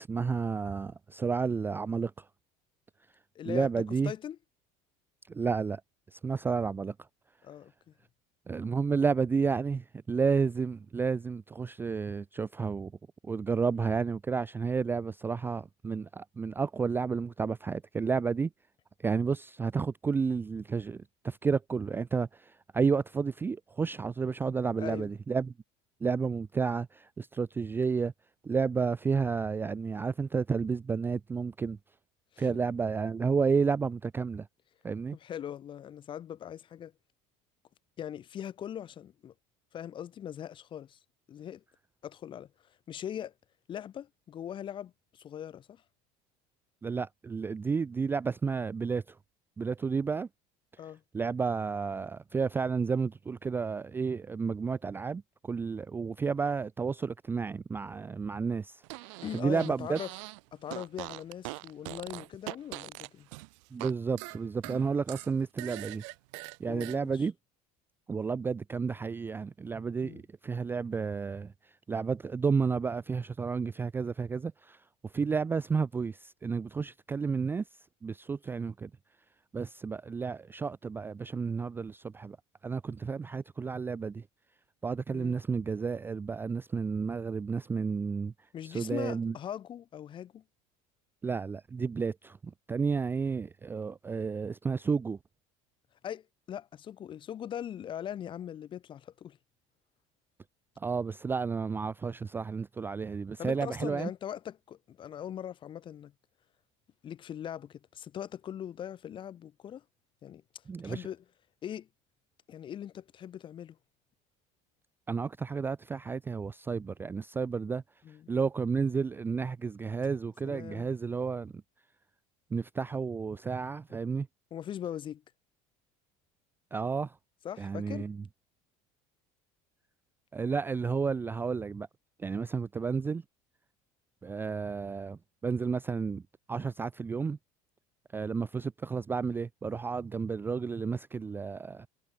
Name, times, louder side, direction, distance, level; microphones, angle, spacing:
voice 1, 0.0-2.3 3.4-4.1 5.3-5.8 6.1-6.9 8.5-12.9 13.2-18.5 19.0-25.5 26.0-28.1 28.4-31.8 32.4-34.5 34.8-35.2 46.8-49.2 49.6-50.3 51.1-60.0 63.7-66.0 66.6-67.3 68.1-71.5 71.9-74.8 75.1-77.6 78.0-78.9 79.5-82.4 82.6-84.2 84.8-88.3 88.6-89.3 91.2-95.2 100.8-104.1 110.7-111.1 115.1-117.8 118.3-121.5 122.5-124.3 126.7-127.1 127.6-128.2 130.3-131.9 132.2-133.2 134.2-136.2 136.5-137.4 138.1-141.9, right 5 dB, 15° right, 0.4 m, -31 dB
voice 2, 3.3-3.7 4.0-4.4 7.4-7.9 24.8-25.1 32.3-32.6 35.1-36.9 38.0-39.3 39.7-41.0 41.3-41.6 42.0-42.5 42.9-43.3 43.7-45.8 50.8-51.0 59.2-60.1 60.5-63.3 66.6-67.3 70.0-70.2 85.1-85.4 88.5-90.4 96.0-99.4 103.4-106.1 107.0-109.8 110.2-110.4 110.8-111.2 111.6-111.9 112.5-113.8 118.0-118.3 120.4-120.9 124.5-125.2 127.4-128.1, left 10 dB, 30° left, 1.3 m, -41 dB
Fart, 58.8-60.4 60.7-63.9 64.2-67.0, right 28 dB, 85° right, 0.6 m, -42 dB
cardioid pair, 145°, 16 cm